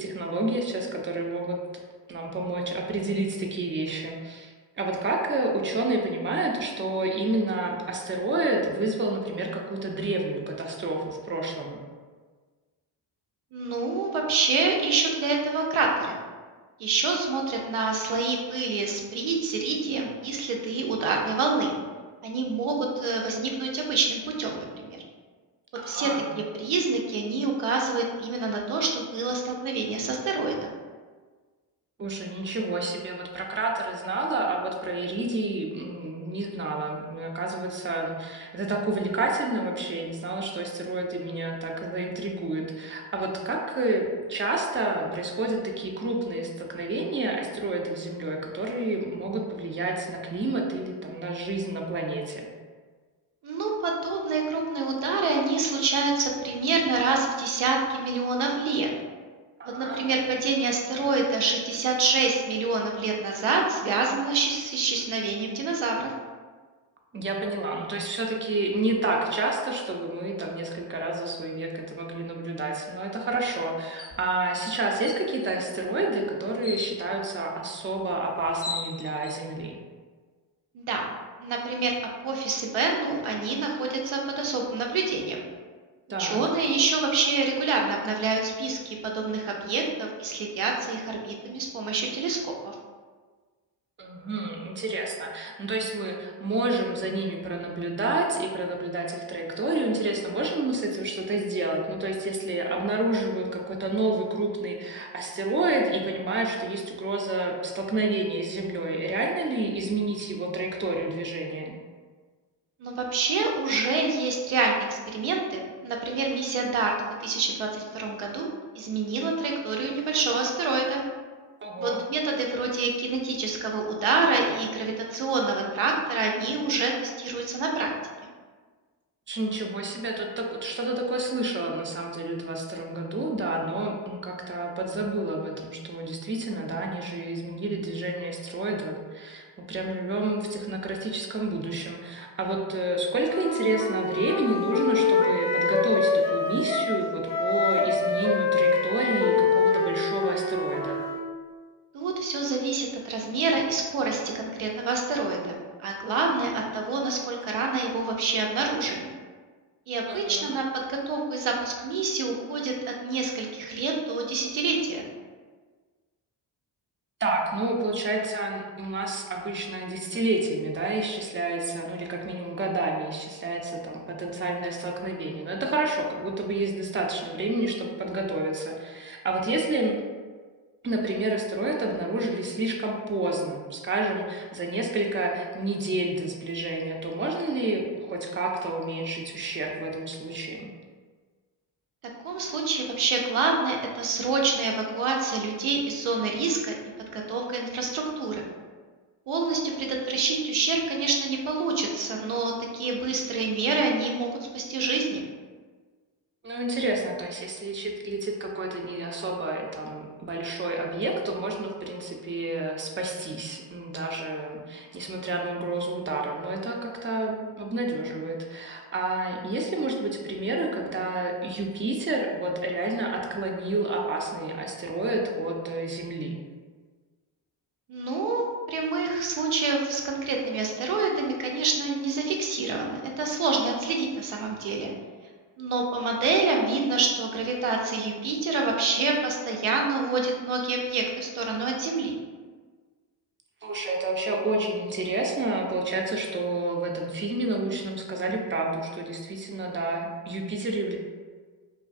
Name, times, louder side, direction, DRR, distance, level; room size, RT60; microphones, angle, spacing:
voice 1, 0.0-1.6 2.1-11.8 25.8-26.3 32.0-52.4 59.6-60.2 67.1-79.8 86.1-86.4 94.0-111.7 121.6-122.0 129.3-151.0 160.1-160.5 167.2-180.0 180.8-190.7 206.4-226.4 243.6-251.0, right 2 dB, 25° right, 1 dB, 0.4 m, -29 dB
voice 2, 13.5-16.2 16.8-21.7 22.2-25.0 25.9-26.1 26.3-30.7 53.4-58.9 59.7-66.1 80.7-81.0 81.4-82.0 82.2-85.4 86.2-92.8 112.8-116.9 117.2-118.5 118.7-121.0 121.8-127.9 151.9-155.5 155.8-159.1 159.9-165.0 192.2-196.7 197.1-198.5 199.3-205.2 227.9-234.9 235.6-242.1, right 4 dB, 80° right, 1 dB, 0.6 m, -27 dB
sound 1, 74.0-74.2 74.6-74.7 75.0-75.6 76.6-76.9 78.1-78.2 78.4-79.3, left 4 dB, 30° left, 0.5 m, -35 dB
Wind instrument woodwind instrument, 143.3-147.0 147.3-151.2, left 4 dB, 85° left, 0.6 m, -25 dB
2.5 x 2.3 x 2.4 m, 1.4 s
supercardioid pair, 50°, 48 cm